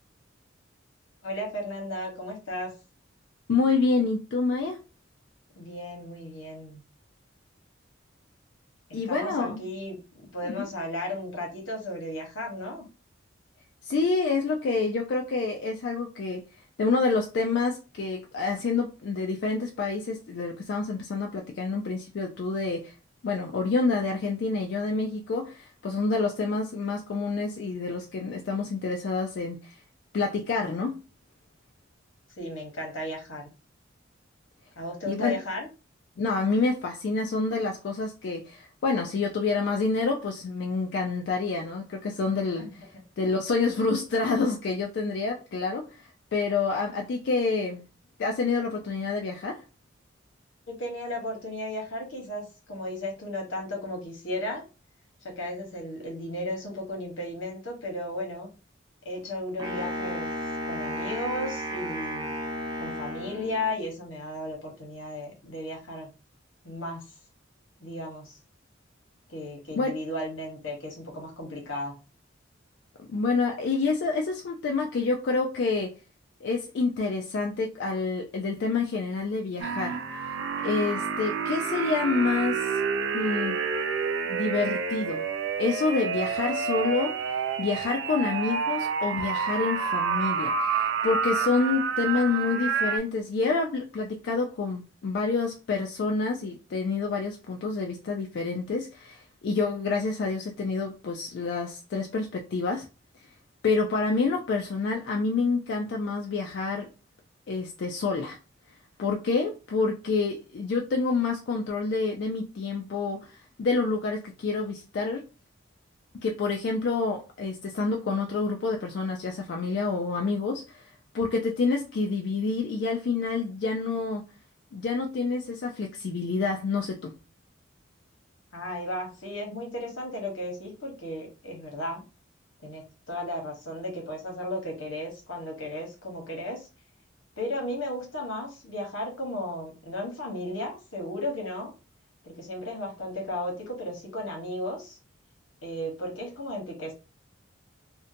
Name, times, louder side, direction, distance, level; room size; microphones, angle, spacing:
voice 1, 1.2-2.7 5.6-6.8 9.1-12.8 32.4-33.4 34.8-35.7 42.6-42.7 50.7-54.6 55.2-58.5 59.0-60.3 60.6-62.3 62.8-66.1 66.6-67.0 67.8-68.4 69.3-71.9 128.5-132.0 132.6-136.7 137.4-141.7 142.2-145.0 145.6-146.9, left 1 dB, 85° left, 1.0 m, -35 dB
voice 2, 3.5-4.8 8.9-9.7 10.5-10.7 13.8-16.4 16.8-22.9 23.2-29.8 30.1-31.0 35.1-35.4 36.2-42.7 43.2-47.8 48.2-49.6 69.8-70.0 73.0-75.9 76.4-80.3 80.6-82.7 83.1-83.6 84.3-85.2 85.6-87.2 87.6-102.9 103.6-106.9 107.5-108.4 109.0-115.2 116.2-124.2 124.7-127.1, left 4 dB, 60° left, 0.3 m, -28 dB
Wind instrument woodwind instrument, 59.6-63.8, equal, 20° right, 0.7 m, -34 dB
sound 1, 79.6-93.0, right 6 dB, 65° right, 0.3 m, -29 dB
2.6 x 2.1 x 2.5 m
head